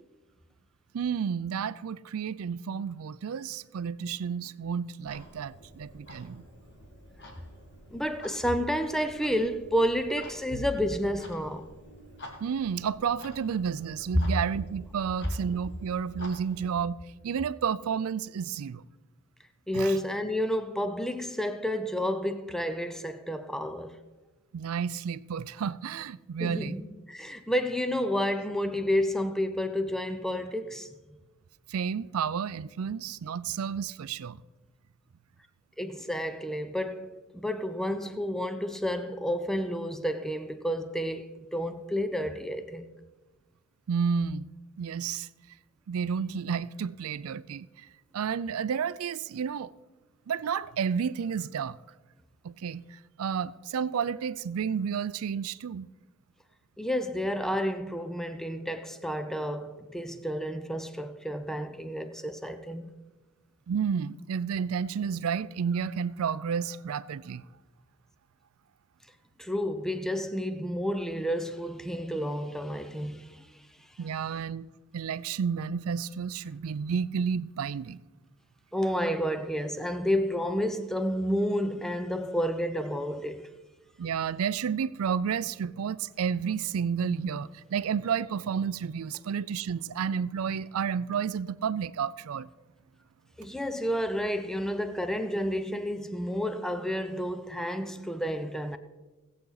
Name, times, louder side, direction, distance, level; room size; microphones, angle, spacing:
voice 1, 0.9-6.4 12.4-18.8 19.7-19.9 24.5-26.8 31.7-34.4 43.9-44.5 44.8-45.3 45.9-47.9 48.1-49.7 50.3-51.8 52.4-55.9 63.7-67.4 74.0-78.0 84.0-92.5, right 7 dB, 70° right, 0.4 m, -31 dB
Clock, 5.0-16.8, equal, 50° left, 1.8 m, -47 dB
voice 2, 7.9-11.7 19.7-24.0 26.4-26.8 27.1-30.9 35.8-42.9 56.8-62.9 69.4-73.6 78.7-83.5 93.4-98.8, equal, ahead, 0.6 m, -30 dB
17.0 x 8.2 x 3.9 m
head